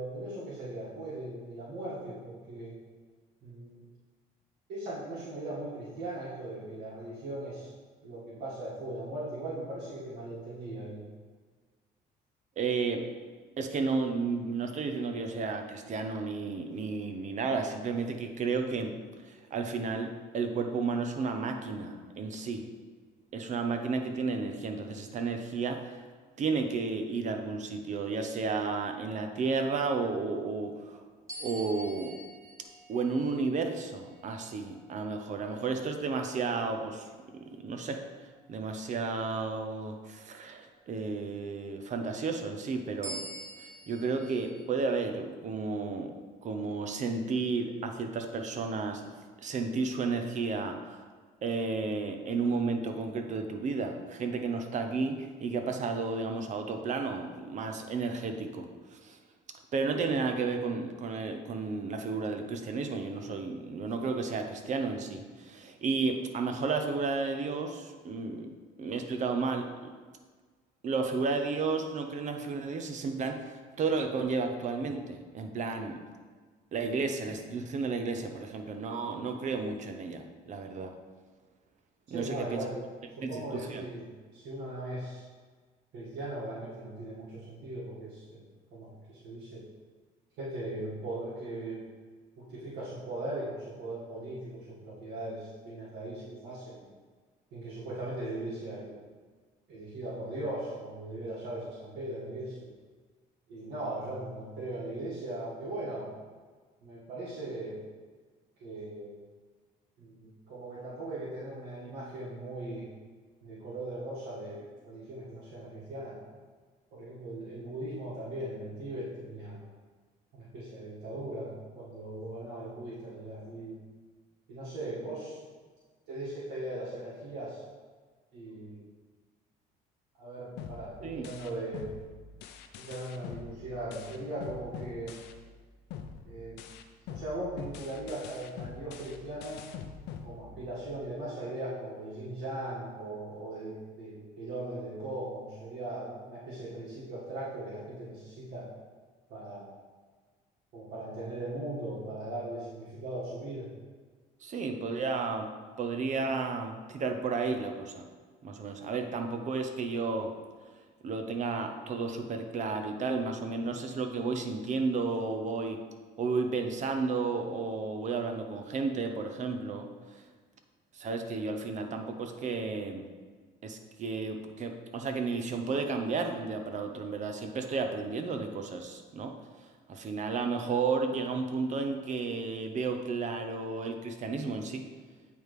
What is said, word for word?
¿Eso qué sería? Después de, de la muerte, porque mmm, esa no es una idea muy cristiana, esto de que la religión es lo que pasa después de la muerte. Igual me parece que te malentendí ahí. Eh, es que no, no estoy diciendo que yo sea cristiano ni, ni, ni nada, simplemente que creo que al final el cuerpo humano es una máquina en sí, es una máquina que tiene energía, entonces esta energía tiene que ir a algún sitio, ya sea en la Tierra o, o, o, o en un universo así, a lo mejor, a lo mejor esto es demasiado, pues, no sé, demasiado eh, fantasioso en sí, pero yo creo que puede haber como, como sentir a ciertas personas, sentir su energía eh, en un momento concreto de tu vida. Gente que no está aquí y que ha pasado, digamos, a otro plano más energético. Pero no tiene nada que ver con, con, el, con la figura del cristianismo. Yo no, soy, yo no creo que sea cristiano en sí. Y a lo mejor la figura de Dios, me he explicado mal, la figura de Dios, no creo en la figura de Dios, es en plan todo lo que conlleva actualmente. En plan, la iglesia, la institución de la iglesia, por ejemplo, no, no creo mucho en ella, la verdad. No sí, sé qué piensas de la institución. Si, si uno no es cristiano, realmente no tiene mucho sentido, porque es, como que se dice, gente poder, que justifica su poder y por su poder político, sus propiedades, bienes raíces, fácil, en que supuestamente la iglesia elegida por Dios, como debiera llamarse a San Pedro, la iglesia. Y no, yo no creo en la iglesia, aunque bueno, me parece que como que tampoco hay que tener una imagen muy de color de rosa de religiones que no sean cristianas. Por ejemplo, el, el budismo también, en el Tíbet tenía una especie de dictadura cuando gobernaba el budista y, y no sé, vos tenés esta idea de las energías y a ver, para sí. tratando de, de dilucidar, sería como que eh, o sea, vos vincularías al Dios cristiano como aspiración y demás a ideas como de Yin Yang o, o de, de, del orden del cosmos, sería una especie de principio abstracto que la gente necesita para, como para entender el mundo, para darle significado a su vida. Sí, podría, podría tirar por ahí la cosa, más o menos. A ver, tampoco es que yo lo tenga todo súper claro y tal, más o menos es lo que voy sintiendo o voy, o voy pensando o voy hablando con gente, por ejemplo. Sabes que yo al final tampoco es que, es que, que, o sea, que mi visión puede cambiar de un día para otro, en verdad, siempre estoy aprendiendo de cosas, ¿no? Al final a lo mejor llega un punto en que veo claro el cristianismo en sí.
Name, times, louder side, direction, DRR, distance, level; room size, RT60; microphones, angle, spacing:
voice 1, 0.0-2.7 3.4-3.8 4.7-7.7 8.0-11.0 82.1-82.8 83.2-85.2 85.9-88.4 88.7-89.6 90.4-91.8 92.4-96.8 97.5-98.9 99.7-102.7 103.5-106.1 106.8-107.8 108.6-109.1 110.0-112.9 113.4-116.2 116.9-119.6 120.3-123.7 124.5-125.4 126.1-127.6 128.3-128.8 130.2-131.9 132.8-135.1 136.2-136.6 137.1-139.6 140.2-148.7 149.3-149.7 150.7-153.8, right 1 dB, 85° right, -8 dB, 1.6 m, -39 dB
voice 2, 12.6-13.0 13.6-18.9 19.2-22.7 23.3-26.0 26.4-31.0 31.4-32.2 32.9-37.1 37.4-43.2 43.6-46.1 46.4-49.1 49.4-51.0 51.4-59.2 59.7-68.5 68.8-69.9 70.8-76.0 76.7-80.9 82.1-82.7 83.2-83.8 131.0-131.3 154.4-155.5 155.8-158.0 158.4-160.3 161.0-165.8 166.2-170.2 170.9-173.1 173.6-179.3 179.9-184.8, right 4 dB, 45° right, 5 dB, 0.7 m, -32 dB
sound 1, 31.3-36.0 36.6-36.8 43.0-44.6, right 1 dB, 15° right, 1.2 m, -46 dB
sound 2, 130.6-135.6 135.9-140.9, left 7 dB, 85° left, 0.5 m, -44 dB
8.6 x 3.4 x 3.2 m, 1.5 s
cardioid pair, 110°, 17 cm